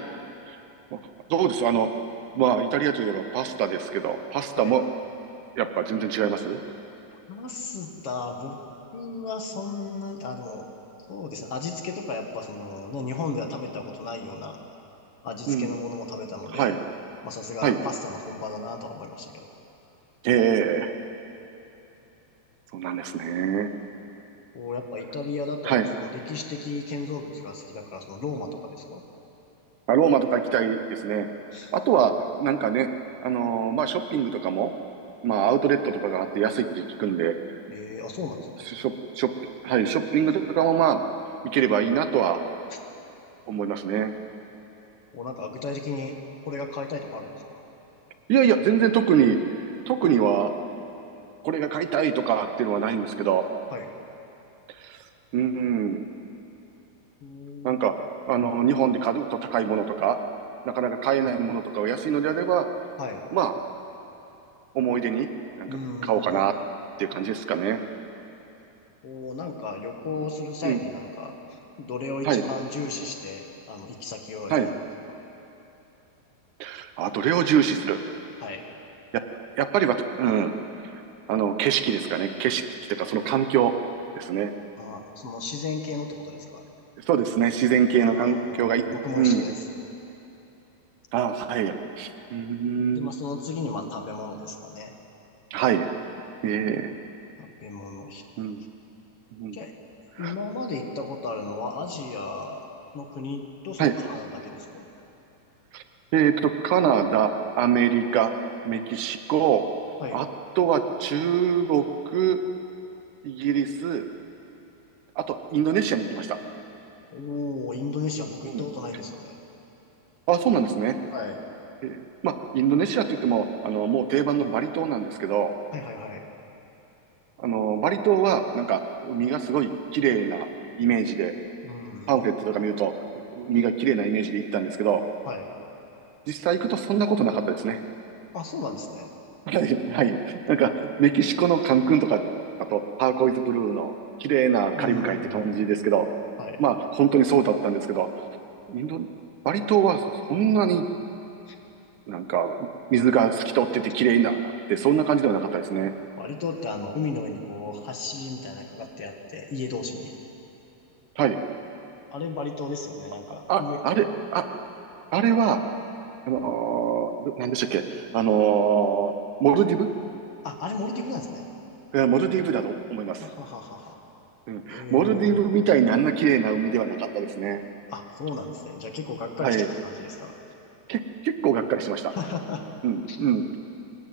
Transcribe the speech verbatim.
どうですあの、まあ、イタリアといえばパスタですけど、パスタもやっぱ全然違います？パスタ、僕はそんなに、あの、そうですね、味付けとかやっぱその、ね、日本では食べたことないような味付けのものも食べたので、はい。まあ、さすがはい。パスタの本場だなとは思いましたけど。ええ、そうなんですね。こうやっぱイタリアだと、はい。その歴史的建造物が好きだから、そのローマとかですか？あ、ローマとか行きたいですね。あとは、なんかね、あのーまあ、ショッピングとかも、まあ、アウトレットとかがあって安いって聞くんで、えー、あ、そうなんですね。ショショッはい、ショッピングとかもまあ、行ければいいなとは思いますね。もうなんか具体的にこれが買いたいとかあるんですか？いやいや、全然特に、特には、これが買いたいとかっていうのはないんですけど、はい。うん、うん、なんか、あの、日本で買うと高いものとか、なかなか買えないものとかを安いのであれば、はい。まあ、思い出になんか買おうかなっていう感じですかね。こうなんか旅行する際になんか、どれを一はい。番重視して、あの、行き先を選ぶ？はい。あ、どれを重視する？はい。や、やっぱりは、うん、あの、景色ですかね。景色というか、その環境ですね。あ、その自然系のってことですか？そうですね。自然系の環境がいい。僕もうん。一緒です。あ、はい。うーで、まあ、ん。その次にまあ食べ物ですかね。はい。え食べ物。ひえうん。うん。じゃあ、今まで行ったことあるのはアジアの国とそはい。のカナダだけですか？えっと、カナダ、アメリカ、メキシコ、はい。あとは中国、イギリス、あとインドネシアに行きました。おお、インドネシア僕行ったことないですよね。あ、そうなんですね。はい。えまあ、インドネシアといっても、あの、もう定番のバリ島なんですけど、はいはいはい。あの、バリ島はなんか海がすごい綺麗なイメージで、うん。パンフレットとか見ると海が綺麗なイメージで行ったんですけど、はい。実際行くとそんなことなかったですね。あ、そうなんですね。はい、はい。なんか、メキシコのカンクンとか、あと、ターコイズブルーの綺麗なカリブ海って感じですけど、はい。まあ、本当にそうだったんですけど、インド、バリ島はそんなになんか、水が透き通ってて綺麗になって、そんな感じではなかったですね。割とってあの海の上にこう橋みたいなのがかかってあって家同士にはい。あれバリ島ですよねなんかあ、あれ、上あ、あれは、あのー、何でしたっけ、あのー、モルディブああれモルディブなんですね。いやモルディブだと思います。ははははうん、モルディブみたいなあんな綺麗な海ではなかったですね。あそうなんですね。じゃあ結構がっかりはい。したって感じですか？け、結構がっかりしました。うん、うん。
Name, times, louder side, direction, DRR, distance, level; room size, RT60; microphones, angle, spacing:
voice 1, 1.3-1.9 2.4-4.8 5.6-6.6 15.5-15.8 16.5-16.8 17.6-17.8 20.2-20.9 22.7-23.7 25.7-25.9 29.9-31.3 31.7-32.9 33.2-34.7 35.2-37.4 38.7-39.3 39.6-41.0 41.5-42.4 43.5-44.1 48.3-49.4 49.9-50.5 51.4-53.4 54.8-55.0 55.3-56.0 57.6-57.9 58.3-60.2 60.7-62.7 63.3-63.5 64.8-65.3 65.6-65.7 66.1-66.5 67.0-67.8 70.6-70.8 72.3-72.4 74.5-74.7 76.6-78.0 79.1-79.2 79.6-80.5 81.3-82.6 83.0-83.7 84.2-84.5 87.1-88.8 89.2-89.4 91.1-93.1 95.5-95.9 96.4-96.9 98.4-98.6 99.3-99.6 100.2-100.3 103.8-103.9 105.7-105.8 106.1-107.3 107.6-108.3 108.7-109.6 110.1-110.3 110.6-112.4 113.2-114.0 115.2-116.4 118.5-118.6 120.3-120.9 121.8-125.5 127.4-130.5 130.8-131.3 132.1-132.9 133.4-135.0 136.3-137.8 139.5-142.2 142.7-143.9 144.2-146.1 146.6-148.1 148.7-149.1 149.5-150.9 152.1-155.9 161.2-161.4 163.5-164.1 164.3-164.4 165.1-165.6 166.3-169.1 169.4-169.9 171.9-173.3 174.5-177.6 179.4-179.7 180.9-182.1 182.8-183.4, right 9 dB, 90° right, 8 dB, 1.7 m, -23 dB
voice 2, 7.3-8.6 8.9-10.7 11.1-14.6 15.2-16.7 17.2-19.5 24.5-29.0 31.5-31.7 37.7-38.7 45.1-46.2 46.4-47.6 53.7-53.9 57.2-57.8 63.0-63.2 65.7-66.4 69.0-74.7 75.1-75.2 78.4-78.6 84.8-86.7 88.0-89.6 92.9-94.9 97.4-98.2 99.5-99.7 100.2-102.6 102.9-104.9 110.0-110.2 117.1-119.4 121.1-121.4 125.7-126.3 131.6-132.2 135.3-135.5 138.3-139.1 144.8-145.5 146.4-146.6 151.5-151.6 156.2-160.1 162.1-163.8 170.4-171.5 173.2-174.0 174.7-175.4 177.9-180.3 182.2-182.6 183.1-183.2, left 3 dB, 45° left, 3 dB, 2.1 m, -34 dB
28.5 x 22.0 x 9.2 m, 3.0 s
omnidirectional pair, 5.1 m